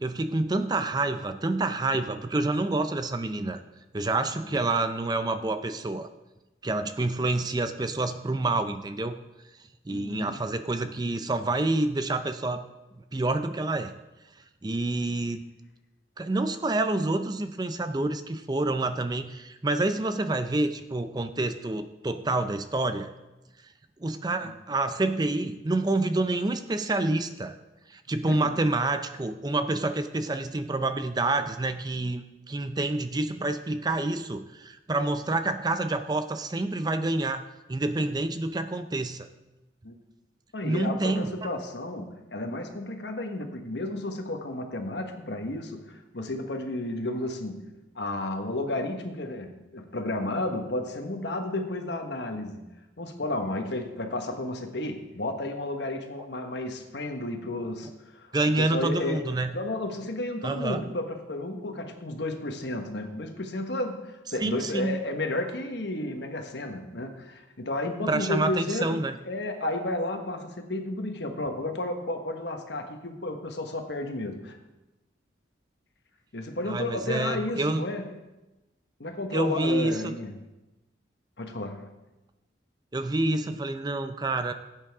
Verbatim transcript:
eu fiquei com tanta raiva, tanta raiva, porque eu já não gosto dessa menina. Eu já acho que ela não é uma boa pessoa. Que ela, tipo, influencia as pessoas pro mal, entendeu? E a fazer coisa que só vai deixar a pessoa pior do que ela é. E não só ela, os outros influenciadores que foram lá também. Mas aí se você vai ver, tipo, o contexto total da história, os caras, a C P I não convidou nenhum especialista. Tipo um matemático, uma pessoa que é especialista em probabilidades, né? Que, que entende disso para explicar isso. Para mostrar que a casa de aposta sempre vai ganhar, independente do que aconteça. E não a tem situação, ela é mais complicada ainda, porque mesmo se você colocar um matemático para isso, você ainda pode, digamos assim, a, o logaritmo que é programado pode ser mudado depois da análise. Vamos supor, não, a gente vai, vai passar para uma C P I, bota aí um logaritmo mais friendly para os... Ganhando todo é, mundo, né? Não, não, não precisa ser ganhando todo uhum. mundo. Pra, pra, pra, vamos colocar tipo uns dois por cento, né? dois por cento sim, dois, sim. É, é melhor que Mega Sena, né? Então aí... Para chamar atenção, né? É, aí vai lá, passa a C P I tudo bonitinho. Pronto, agora pode, pode, pode lascar aqui que o, o pessoal só perde mesmo. E você pode Ai, mas é, isso, eu, não é? Não é eu vi isso... Pode falar. Eu vi isso e falei, não, cara...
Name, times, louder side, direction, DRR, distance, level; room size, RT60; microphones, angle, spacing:
voice 1, 0.0-3.6 3.9-6.1 6.6-9.1 9.9-12.6 13.1-13.9 14.6-15.4 16.2-23.1 24.0-27.5 27.9-37.4 37.7-39.3 40.6-41.3 58.3-59.5 60.4-60.8 64.4-65.0 68.1-69.1 76.7-77.8 79.3-80.1 82.9-84.5, right 2 dB, 20° right, 9 dB, 0.4 m, -28 dB
voice 2, 9.9-10.4 15.1-15.2 28.3-28.5 39.8-39.9 40.5-47.6 47.9-52.7 53.0-59.2 59.5-69.0 69.3-74.6 76.3-78.1 79.0-80.3 81.4-81.9, left 2 dB, 70° left, 5 dB, 1.3 m, -32 dB
15.5 x 8.7 x 3.6 m, 1.0 s
head